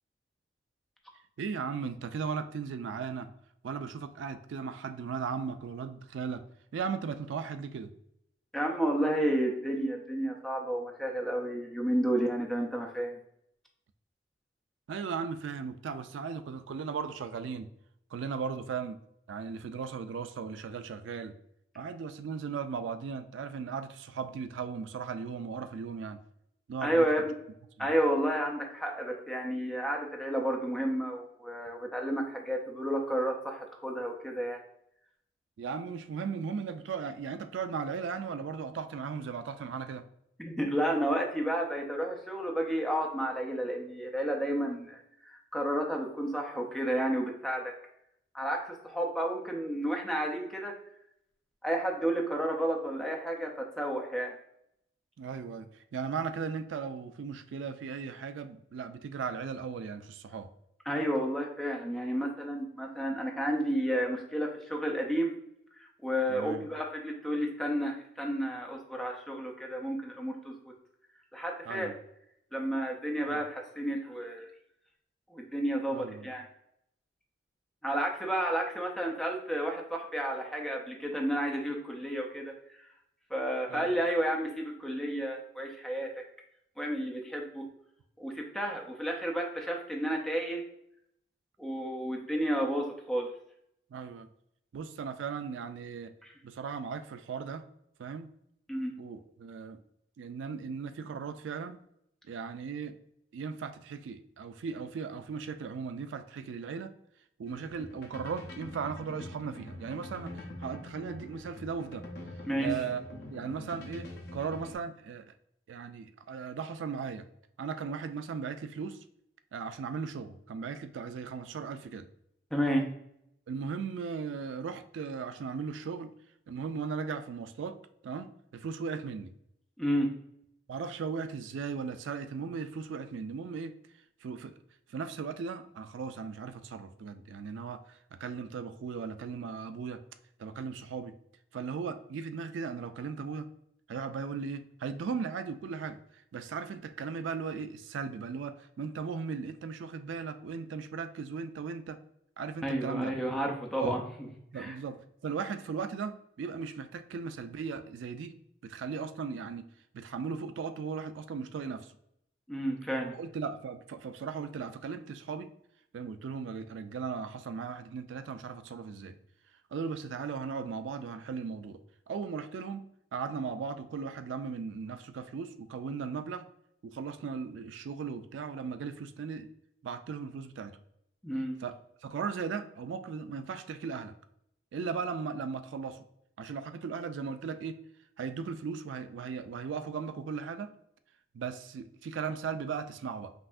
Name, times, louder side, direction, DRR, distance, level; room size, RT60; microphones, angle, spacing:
voice 1, 1.4-3.3 3.6-6.4 6.7-7.9 14.9-17.7 18.1-19.0 19.3-21.4 21.8-26.2 26.7-27.1 27.8-27.9 35.6-40.1 55.2-60.5 66.3-66.7 71.7-71.9 73.3-73.4 75.9-76.3 83.7-83.9 93.9-94.3 94.7-96.1 96.4-97.6 98.0-98.3 99.0-99.8 100.2-101.8 102.3-103.0 103.3-106.9 107.4-112.1 112.6-115.3 115.7-117.2 117.6-119.0 119.5-122.1 123.5-126.1 126.5-127.8 128.0-129.3 130.7-133.7 134.2-134.6 134.9-140.0 140.4-141.1 141.5-143.5 143.9-146.0 146.3-152.0 152.4-153.1 153.8-154.0 154.5-158.4 158.6-159.7 159.9-161.9 163.1-165.5 165.9-169.1 169.7-171.8 172.1-176.5 176.8-179.5 179.8-180.8 181.6-181.8 182.0-184.1 184.7-186.0 186.4-187.8 188.2-190.7 191.3-193.3, right 5 dB, 90° right, 10 dB, 0.3 m, -37 dB
voice 2, 8.5-13.2 26.8-27.3 27.8-34.6 40.4-47.7 48.3-50.7 51.6-54.3 60.9-65.3 66.0-70.5 71.3-71.9 72.5-74.5 75.3-76.5 77.8-82.8 83.3-86.1 86.8-87.6 88.2-90.6 91.6-93.3 96.2-96.3 98.7-98.9 112.4-112.7 122.5-122.9 129.8-130.1 152.6-154.0 154.5-154.7 162.5-163.1 181.2-181.6, right 1 dB, 5° left, 0 dB, 0.6 m, -31 dB
sound 1, 107.4-114.7, left 1 dB, 60° left, 0.8 m, -45 dB
5.4 x 2.7 x 2.5 m, 0.75 s
head